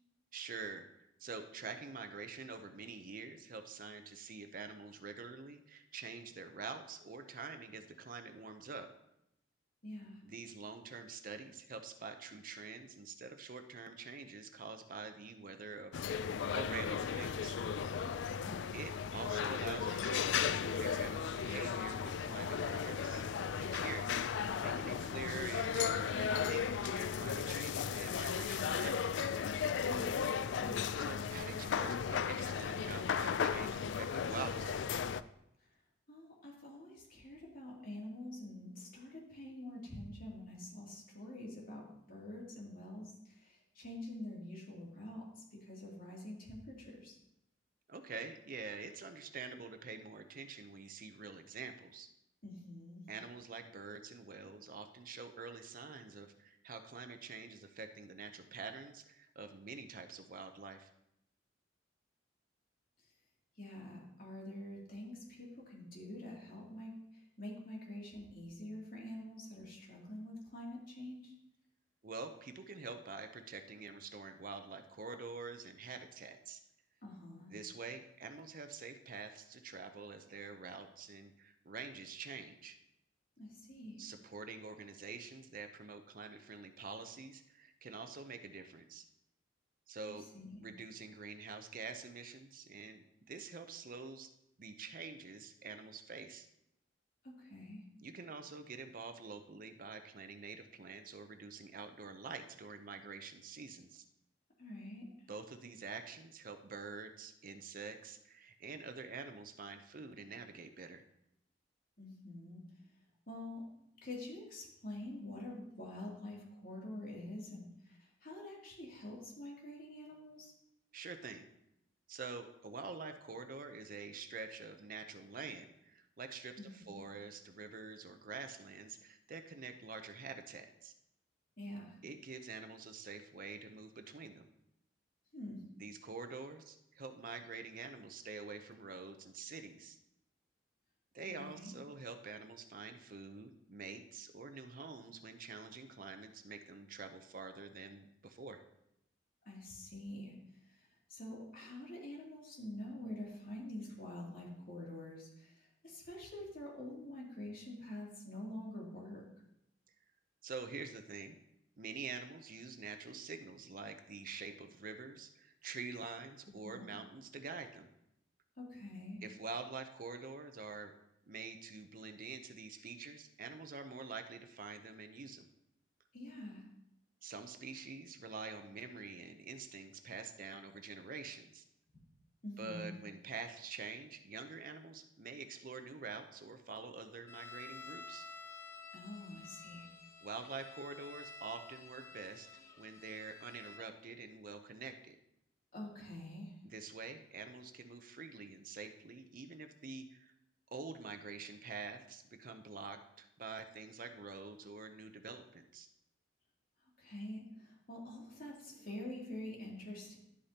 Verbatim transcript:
Sure. So, tracking migration over many years helps scientists see if animals regularly change their routes or timing as the climate warms up. Yeah. These long-term studies help spot true trends instead of short-term changes caused by the weather of or rainfall events. It also allows researchers to examine behavior when climate patterns shift over years, making it clearer if animals are behaving differently or changing fast. And experiment experiment animals in ways like koalas. Well, I've always cared about animals and started paying more attention when I saw stories about birds and whales changing their usual routes because of rising temperatures. Okay, yeah, it's understandable to pay more attention when you see real examples. Hmm. Animals like birds and whales often show early signs of how climate change is affecting the natural patterns of many types of wildlife. Yeah, are there things people can do to help mi- make migration easier for animals that are struggling with climate change? Well, people can help by protecting and restoring wildlife corridors and habitats. Uh huh. This way, animals have safe paths to travel as their routes and ranges change. I see. Supporting organizations that promote climate-friendly policies can also make a difference. I So, see. reducing greenhouse gas emissions, and this helps slows the changes animals face. Okay. You can also get involved locally by planting native plants or reducing outdoor lights during migration seasons. All right. Both of these actions help birds, insects, and other animals find food and navigate better. Mm-hmm. Well, could you explain what a wildlife corridor is and how it actually helps migrating animals? Sure thing. So, a wildlife corridor is a stretch of natural land, like strips of Hmm. forest, rivers, or grasslands that connect larger habitats. Yeah. It gives animals a safe way to move between them. Hmm. These corridors help migrating animals stay away from roads and cities. They Okay. also help animals find food, mates, or new homes when challenging climates make them travel farther than before. I see. So, how do animals know where to find these wildlife corridors, especially if their old migration paths no longer work? So here's the thing. Many animals use natural signals like the shape of rivers, tree lines, or Mhm. mountains to guide them. Okay. If wildlife corridors are made to blend into these features, animals are more likely to find them and use them. Yeah. Some species rely on memory and instincts passed down over generations. But Hmm. when paths change, younger animals may explore new routes or follow other migrating groups. Oh, I see. Wildlife corridors often work best when they're uninterrupted and well connected. Okay. This way, animals can move freely and safely, even if the old migration paths become blocked by things like roads or new developments. Okay. Well, all of that's very, very interesting.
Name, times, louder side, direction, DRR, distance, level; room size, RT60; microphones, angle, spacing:
voice 1, 0.3-8.9 10.2-17.6 18.7-23.2 23.6-24.1 24.3-29.3 31.0-34.9 47.9-52.1 53.1-60.9 72.0-76.6 77.5-82.8 84.0-89.0 89.9-90.3 90.6-94.3 94.6-96.5 98.0-104.0 105.3-111.0 120.9-121.5 122.1-130.9 132.0-134.5 135.8-140.0 141.1-148.6 160.4-161.4 161.8-167.9 169.2-171.0 171.3-175.5 177.2-181.6 182.6-188.3 190.2-192.5 192.8-195.2 196.6-200.3 200.7-205.9, right 4 dB, 50° right, 8 dB, 0.7 m, -47 dB
voice 2, 9.8-10.2 18.0-18.6 29.8-30.9 35.6-35.7 36.1-47.2 52.4-53.1 63.6-71.3 77.0-77.5 83.4-84.0 90.3-90.6 97.2-97.8 104.6-105.3 112.0-112.6 113.3-113.6 114.0-120.5 126.6-127.0 131.6-132.0 135.3-135.6 141.3-141.7 149.4-150.4 150.6-159.2 166.6-166.9 168.6-169.2 176.1-176.7 182.4-182.9 188.9-189.9 195.7-196.6 206.8-210.2, left 1 dB, 50° left, -3 dB, 2.7 m, -47 dB
sound 1, 15.9-35.2, left 7 dB, 75° left, 0.4 m, -35 dB
sound 2, 187.3-193.9, left 4 dB, 15° left, 0.6 m, -52 dB
11.5 x 8.4 x 2.9 m, 0.79 s
head